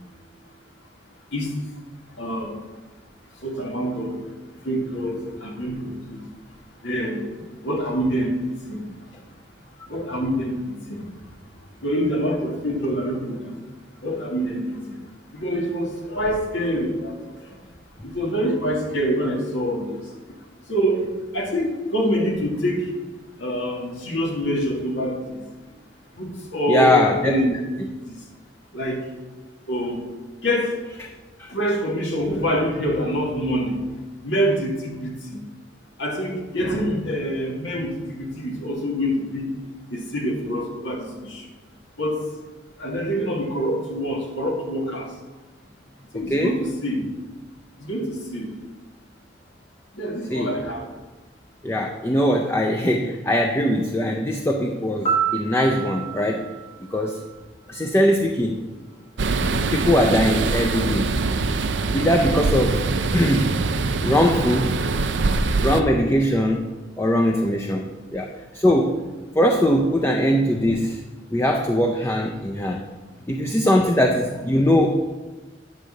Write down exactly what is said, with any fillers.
if uh, such amount of fake drugs are being produced, then what are we then eating? What are we then eating? So if the amount of fake drugs are being produced, what are we then eating? Because it was quite scary. It was very quite scary when I saw all this. So I think government need to take um, serious measures over this. Put all Yeah, definitely. this, like oh, get fresh commission who value health and not money, men with integrity. I think getting uh, men with integrity is also going to be a savior for us over this issue. But and then taking on the corrupt ones, corrupt workers, I think it's going to Okay. save. It's going to save. Yeah, this is all I See, have. yeah, you know what? I I agree with you, and this topic was a nice one, right? Because sincerely speaking, people are dying every day, either because of wrong food, wrong medication, or wrong information. Yeah. So for us to put an end to this, we have to work hand in hand. If you see something that is, you know,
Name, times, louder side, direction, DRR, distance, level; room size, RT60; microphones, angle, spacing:
voice 1, 2.2-2.5 3.4-4.1 4.6-6.2 6.8-7.2 7.6-8.8 9.9-11.0 11.8-13.6 14.0-15.0 15.3-17.2 17.4-17.6 18.0-20.0 20.7-22.9 23.4-25.4 26.2-27.5 28.1-28.2 28.7-29.0 29.7-30.0 30.4-30.8 31.5-33.8 34.2-35.4 36.0-39.5 39.9-41.5 42.0-42.2 42.8-45.1 46.1-47.0 47.8-48.5 50.0-50.9, equal, 90° left, 0 dB, 1.9 m, -25 dB
voice 2, 26.7-27.4 31.4-31.5 46.1-46.6 50.3-50.5 51.6-56.5 56.9-57.2 57.7-58.7 59.7-61.1 61.9-62.9 63.1-63.6 64.0-64.8 65.6-66.7 67.0-69.0 69.4-71.0 71.3-72.8 73.3-74.9, equal, 15° left, 2 dB, 0.5 m, -21 dB
Piano, 55.0-58.0 66.1-66.3, right 7 dB, 35° left, 1.0 m, -29 dB
sound 1, 59.2-65.8, right 3 dB, 70° right, 0.5 m, -23 dB
10.0 x 3.9 x 6.4 m, 1.2 s
head